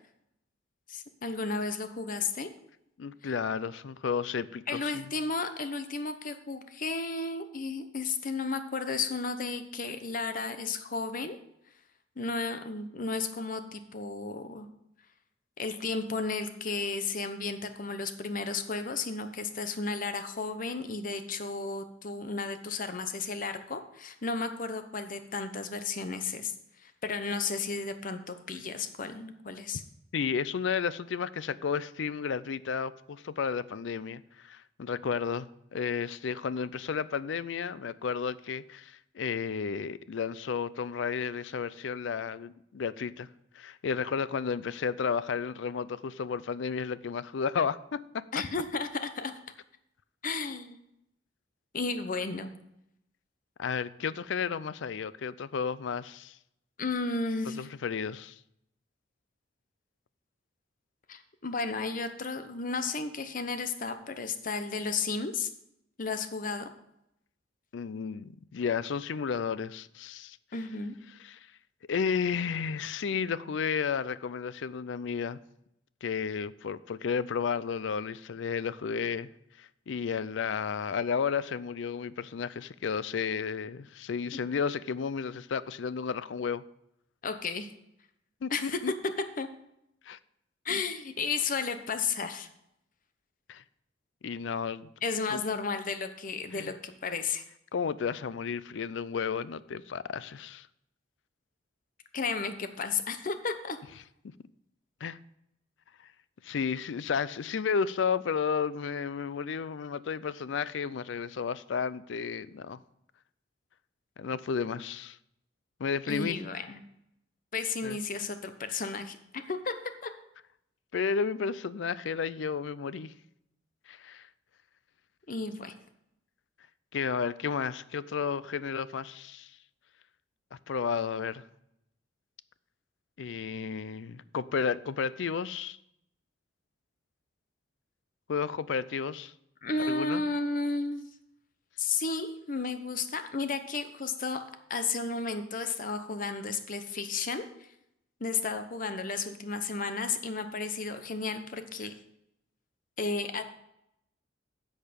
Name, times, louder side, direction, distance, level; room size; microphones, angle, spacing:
voice 1, 0.9-2.5 3.2-3.3 4.7-11.4 12.2-14.7 15.6-26.5 26.8-29.8 48.3-49.3 50.2-50.8 51.7-52.5 56.8-57.7 61.1-65.5 66.0-66.7 70.5-71.0 87.2-87.7 88.5-88.8 89.4-89.5 90.6-92.5 95.0-97.4 102.1-103.8 116.1-116.8 117.5-119.7 120.0-120.1 125.3-125.7 139.6-141.1 141.8-144.4 144.7-147.4 148.2-151.9 153.0-153.4, left 4 dB, 45° left, 0.8 m, -33 dB
voice 2, 3.0-5.1 30.1-43.3 43.5-48.2 53.6-56.4 57.6-58.4 67.7-70.4 71.2-71.4 71.9-75.4 76.0-79.3 79.6-86.6 88.4-88.9 90.1-90.2 90.7-90.8 93.5-93.6 94.2-94.9 95.3-95.4 96.5-96.7 97.7-100.7 105.0-105.2 106.4-112.8 114.2-115.2 115.8-116.4 117.8-118.0 120.9-123.1 123.9-124.3 126.9-129.5 130.5-131.4 133.2-135.8 138.3-139.3 139.8-140.2, left 6 dB, 75° left, 0.4 m, -32 dB
10.5 x 6.5 x 5.1 m
head